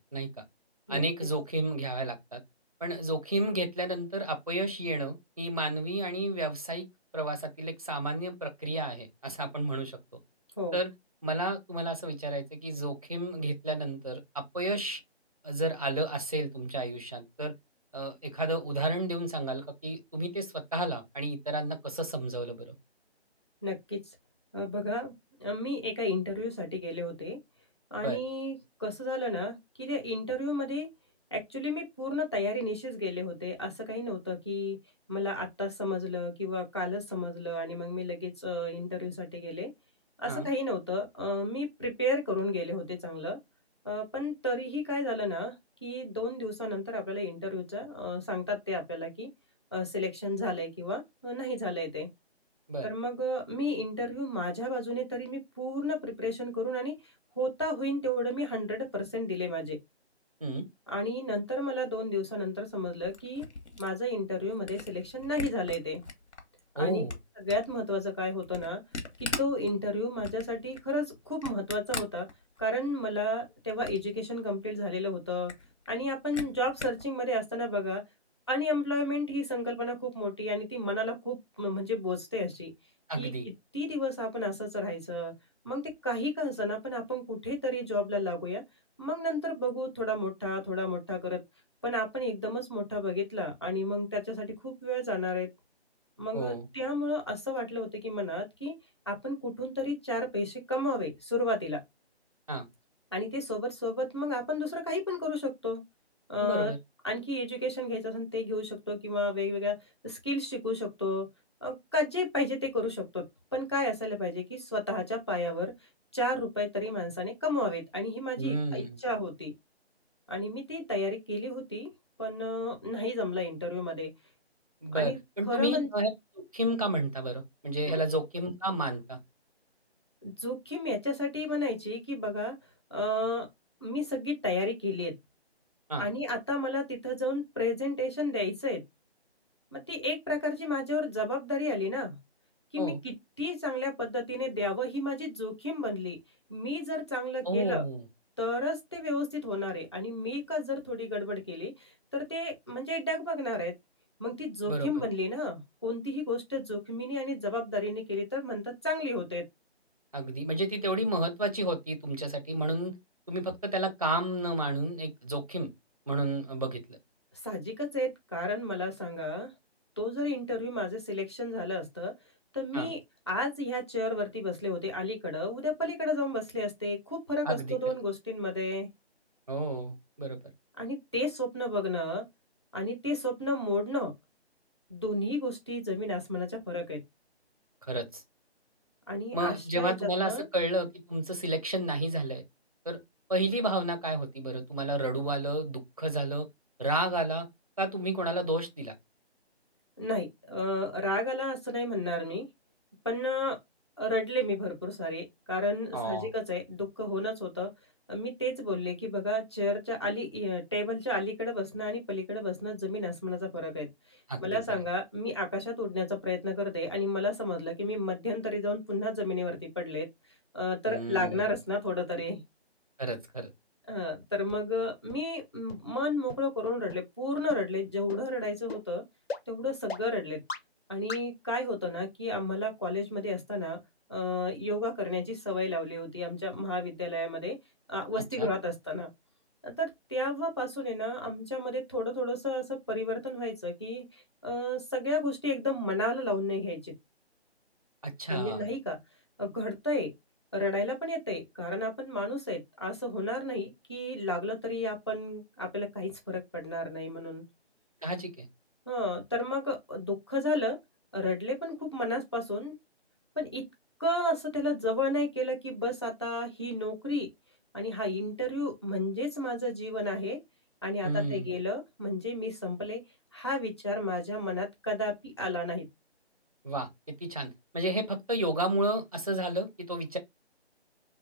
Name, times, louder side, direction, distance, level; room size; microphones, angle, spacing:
voice 1, 0.9-2.4 2.8-6.9 7.1-10.0 10.7-10.9 11.2-15.0 15.4-17.5 17.9-22.7 28.0-28.2 40.3-40.5 52.7-52.9 60.4-60.6 66.8-67.1 83.1-83.5 96.3-96.7 102.5-102.7 106.4-106.8 118.4-119.0 124.8-126.1 126.5-129.2 135.9-136.1 142.8-143.0 147.4-148.0 154.7-155.1 160.1-162.9 163.3-165.7 166.1-167.0 172.7-172.9 177.4-177.8 179.5-180.4 187.9-188.2 189.3-192.4 192.9-193.0 193.3-196.5 196.8-197.5 197.8-198.9 205.9-206.3 214.3-214.6 220.9-221.5 223.0-223.5 238.4-238.5 248.0-248.6 258.0-258.5 271.0-271.5 276.6-276.9 277.2-280.2, right 1 dB, 35° right, 0.5 m, -31 dB
voice 2, 23.6-24.0 24.5-25.1 25.4-27.4 27.9-30.9 31.3-34.8 35.1-39.7 40.2-43.4 43.8-49.3 49.7-52.1 52.8-56.9 57.4-59.8 60.9-63.4 63.8-66.0 66.8-67.0 67.4-68.8 69.2-72.3 72.6-75.5 75.9-78.0 78.5-82.7 83.2-83.3 83.7-85.3 85.6-88.6 89.0-91.4 91.8-95.5 96.2-98.7 99.1-101.8 103.1-105.8 106.3-106.7 107.0-109.8 110.0-111.3 111.6-113.2 113.5-115.7 116.1-119.5 120.3-121.9 122.2-124.1 124.9-125.2 125.5-125.9 127.8-128.0 130.2-132.5 132.9-133.5 133.8-135.1 136.0-138.8 139.7-142.2 142.7-146.2 146.5-147.8 148.4-153.7 154.2-159.4 167.4-169.5 170.0-172.1 172.5-173.0 173.3-178.9 180.8-182.2 182.7-184.1 184.9-187.0 189.1-189.9 190.2-190.5 200.0-202.5 203.0-203.6 204.0-207.7 208.1-213.9 214.4-220.1 220.5-222.4 223.9-229.0 229.5-230.4 230.9-233.8 234.1-237.6 237.9-239.1 239.6-244.0 244.4-246.9 248.3-249.0 249.4-250.1 250.5-257.4 258.9-260.8 261.1-262.7 263.4-263.6 264.0-267.3 267.7-270.4 270.8-273.0 273.3-275.8, left 1 dB, 25° left, 0.6 m, -32 dB
Camera, 62.8-66.4 66.8-72.9 73.3-74.2 74.5-74.6 74.9-75.0 75.3-77.1, left 3 dB, 90° left, 1.0 m, -41 dB
sound 1, 224.5-224.6 225.1-225.2 225.7-225.8 226.3-226.4 226.9-227.0 227.5-227.6 228.1-228.2 228.7-228.8 229.3-229.4 229.9-230.0 230.5-230.6 231.1-231.2, left 3 dB, 65° left, 0.6 m, -37 dB
2.8 x 2.2 x 2.4 m
figure-of-eight pair, 160°, 33 cm